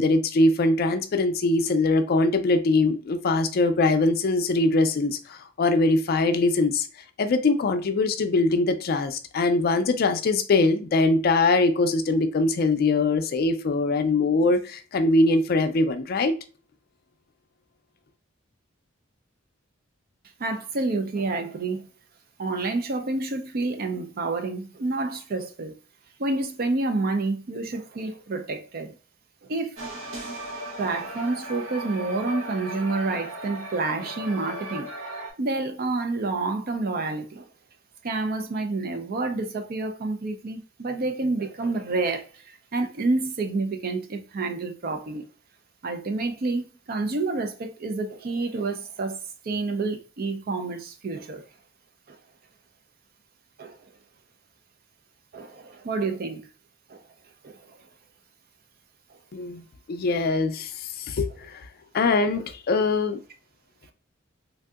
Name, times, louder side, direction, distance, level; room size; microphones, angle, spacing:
voice 1, 0.0-6.9 7.2-16.3 59.3-61.6 61.9-63.2, left 3 dB, 50° left, 0.4 m, -22 dB
voice 2, 20.4-21.9 22.4-25.8 26.2-28.9 29.4-29.8 30.8-34.9 35.4-37.5 38.0-45.3 45.8-49.2 49.4-51.5 52.1-52.2 53.6-53.9 55.3-56.5 56.9-57.0 57.4-57.8 59.1-59.2 60.1-60.2, right 3 dB, 50° right, 0.5 m, -29 dB
sound 1, 29.8-35.3, right 1 dB, 85° right, 1.0 m, -36 dB
3.4 x 2.6 x 2.3 m
head